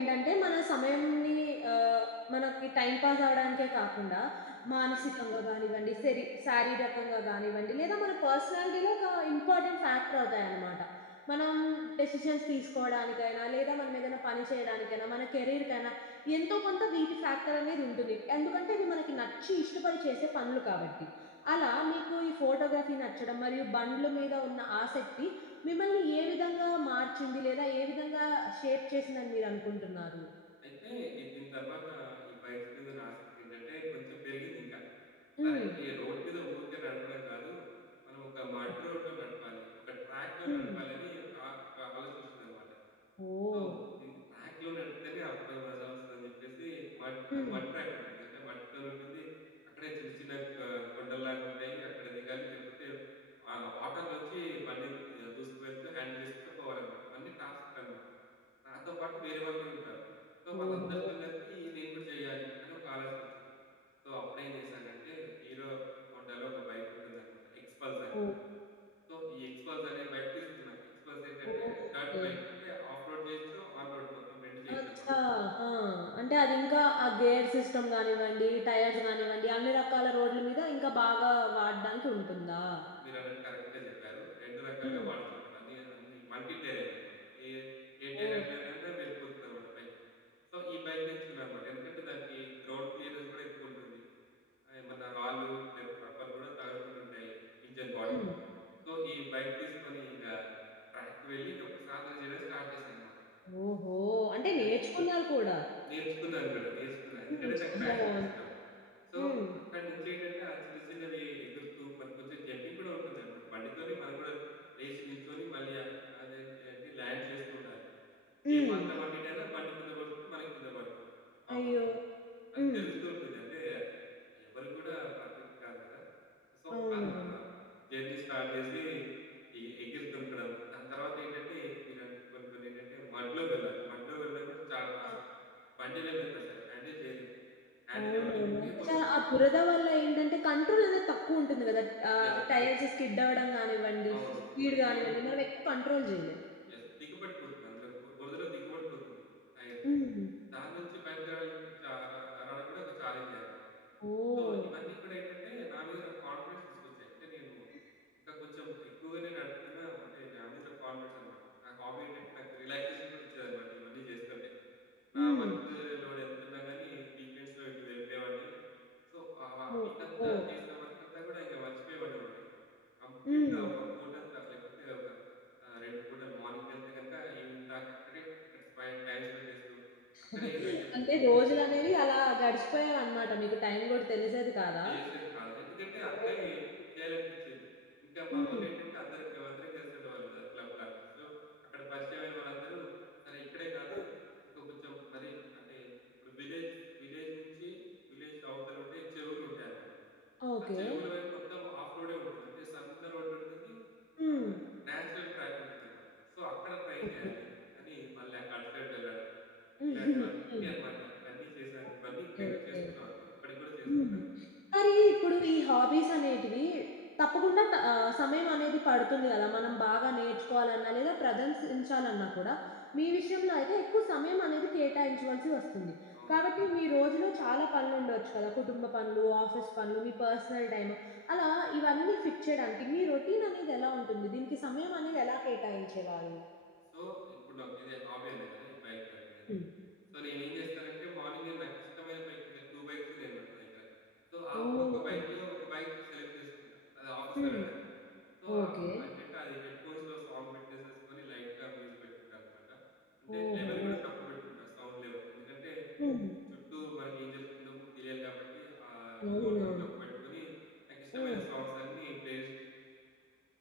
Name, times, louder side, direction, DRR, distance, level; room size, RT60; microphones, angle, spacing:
voice 1, 0.0-10.9 11.3-21.1 21.4-30.3 35.4-35.7 40.5-40.8 43.2-43.8 47.3-47.6 60.5-61.1 68.1-68.3 71.5-72.3 74.7-82.8 84.8-85.1 88.2-88.4 98.1-98.3 103.4-105.7 107.3-108.3 109.2-109.5 118.4-118.9 121.5-122.0 122.6-122.9 126.7-127.3 135.0-135.2 137.9-144.2 144.6-146.4 149.8-150.3 154.0-154.7 157.7-157.8 165.1-165.6 169.7-169.9 170.2-170.4 173.2-173.7 180.1-185.0 186.2-186.5 188.3-188.7 193.9-194.0 200.4-201.0 204.2-204.6 207.0-207.3 209.8-210.7 211.8-211.9 212.4-212.9 213.9-214.4 214.7-216.9 217.2-225.9 226.3-236.4 239.5-239.7 244.5-245.2 247.4-247.6 248.5-249.1 253.3-254.0 256.0-256.4 259.2-259.9 261.1-261.4, left 2 dB, 45° left, 3 dB, 0.7 m, -32 dB
voice 2, 30.6-34.8 35.4-37.6 38.0-42.6 43.5-49.3 49.8-53.0 53.4-56.3 56.6-58.0 58.6-59.9 60.4-63.4 64.0-68.1 69.1-75.1 82.6-87.7 88.0-89.9 90.5-94.0 94.6-97.4 97.6-98.1 98.9-100.5 100.9-103.1 104.4-104.7 105.8-108.5 109.1-109.4 109.7-114.4 114.8-117.8 118.5-121.0 121.5-121.9 122.5-123.8 124.3-126.0 126.6-127.4 127.9-129.1 129.5-135.1 135.8-137.3 137.9-138.3 138.6-139.1 142.2-142.3 144.1-145.2 146.7-149.2 149.5-149.8 150.5-153.6 154.4-156.7 157.0-157.6 158.3-161.4 161.6-164.4 165.1-168.5 169.1-172.6 173.0-173.7 174.0-175.1 175.6-178.2 178.8-179.8 180.3-181.4 184.8-186.7 187.0-187.6 188.0-191.3 191.7-192.9 193.2-194.1 194.5-195.9 196.2-197.8 198.1-199.8 200.6-203.8 204.3-204.6 204.8-206.0 206.4-207.5 207.8-209.3 209.9-214.3 215.0-215.1 226.1-226.3 236.9-239.6 240.1-243.8 244.3-246.5 246.9-247.8 248.4-252.8 253.2-255.8 256.7-260.5 260.9-262.5, left 1 dB, 65° left, -5 dB, 4.1 m, -44 dB
21.0 x 11.5 x 5.4 m, 2.2 s
head